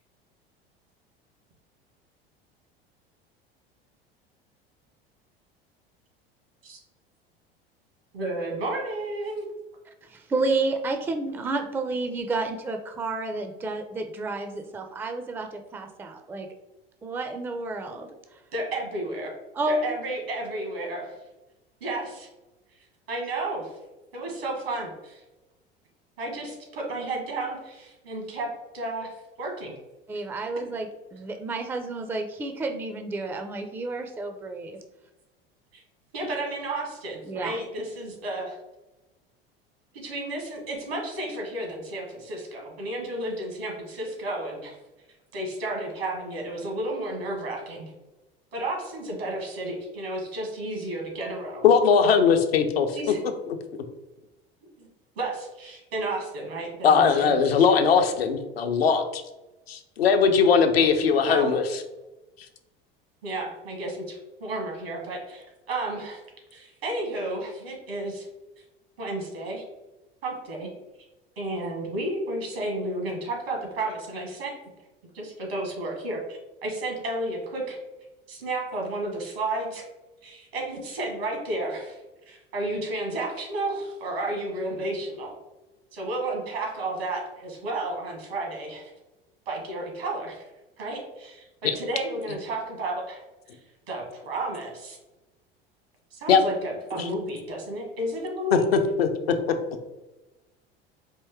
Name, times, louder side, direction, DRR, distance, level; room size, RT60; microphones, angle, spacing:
voice 1, 8.1-9.5 18.5-19.3 19.6-21.1 21.8-22.3 23.1-23.7 24.1-25.2 26.2-28.5 28.7-29.1 29.4-29.7 30.1-30.2 35.7-35.8 36.1-38.6 39.9-44.8 45.3-47.9 48.5-51.7 52.9-53.2 54.8-54.9 55.2-57.8 61.2-61.5 63.2-66.2 66.5-68.3 69.0-69.6 70.2-70.7 71.4-74.5 75.1-77.8 78.3-79.9 80.2-82.0 82.3-85.3 85.9-88.9 89.5-90.4 90.8-93.2 93.5-93.6 93.9-95.0 96.1-98.7, right 2 dB, 75° right, 1 dB, 1.5 m, -32 dB
voice 2, 10.0-16.5 17.0-18.1 19.5-20.0 30.1-34.8 37.3-37.6, right 2 dB, 5° right, 6 dB, 0.4 m, -30 dB
voice 3, 51.6-52.9 53.5-53.6 56.8-59.2 59.7-61.6 91.6-91.7 96.3-96.4 98.5-98.6 99.0-99.3, left 6 dB, 75° left, 5 dB, 0.6 m, -20 dB
4.5 x 2.6 x 3.5 m, 1.0 s
figure-of-eight pair, 75°, 30 cm